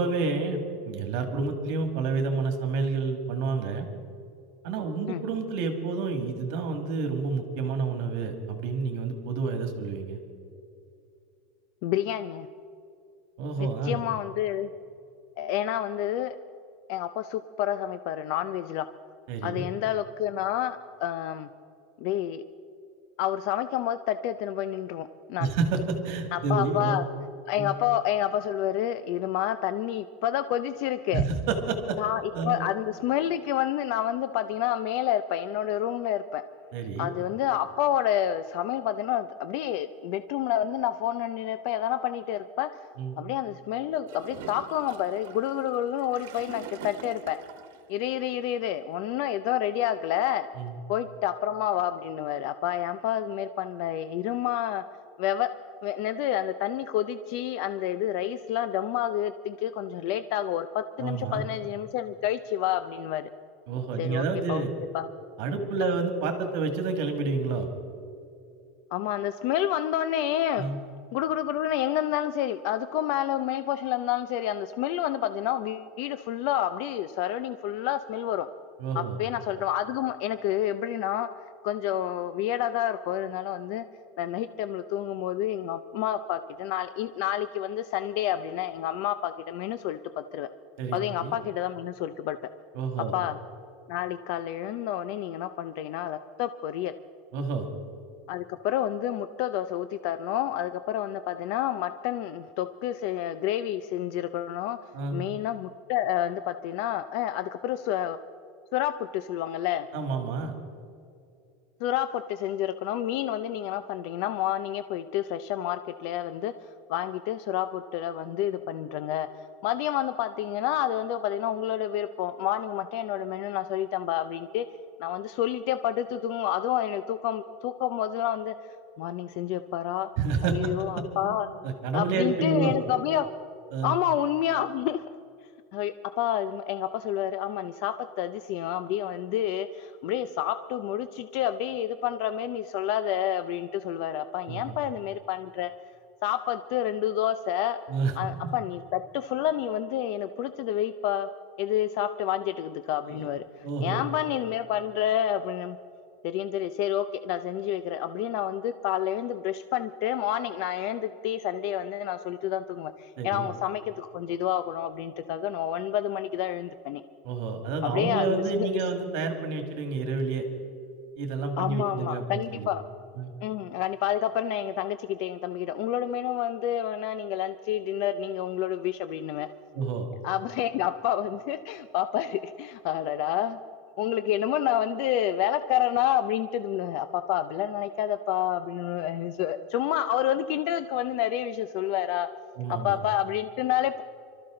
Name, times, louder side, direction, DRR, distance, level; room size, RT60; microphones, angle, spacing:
voice 1, 0.0-3.9 4.6-10.2 13.4-14.0 19.3-19.7 25.4-27.0 27.6-27.7 31.1-32.0 32.3-32.6 36.7-37.1 43.0-43.2 50.6-50.7 61.0-61.4 63.7-64.7 65.4-67.7 70.6-70.8 78.8-79.2 90.8-91.3 92.7-93.1 97.3-97.7 104.9-105.2 109.9-110.5 130.2-131.4 131.6-132.8 133.7-134.0 144.5-144.7 147.9-148.1 153.1-153.3 153.6-154.0 163.2-163.5 167.2-170.4 171.2-172.7 173.2-173.3 179.7-180.1 192.5-193.0, right 4 dB, 55° right, 5 dB, 2.1 m, -29 dB
voice 2, 11.8-12.5 13.6-14.7 15.4-16.3 16.9-18.9 19.4-21.5 22.0-22.4 23.2-25.5 26.3-27.1 27.5-31.2 32.0-36.4 37.0-42.7 43.2-47.4 47.9-50.5 50.9-54.8 55.2-55.5 55.8-63.3 64.0-64.7 64.9-65.1 65.8-65.9 68.9-70.7 71.1-78.5 78.9-81.3 81.6-83.8 84.2-90.5 90.9-92.4 93.1-93.4 93.9-96.9 98.3-104.8 105.1-108.2 108.7-109.9 111.8-116.5 116.9-119.3 119.6-124.7 125.0-128.5 129.0-130.1 130.4-131.5 131.9-133.3 133.8-135.0 135.7-145.7 146.2-147.8 148.1-151.3 151.6-153.4 153.8-155.8 156.2-162.9 163.2-167.0 167.8-168.7 171.6-172.8 173.4-179.5 180.2-183.6 184.0-192.3 192.7-194.0, left 12 dB, 55° left, 11 dB, 0.5 m, -29 dB
Gurgling / Toilet flush, 44.1-47.8, right 7 dB, 80° right, 1.2 m, -44 dB
25.0 x 13.5 x 3.8 m, 2.5 s
supercardioid pair, 165°, 0 cm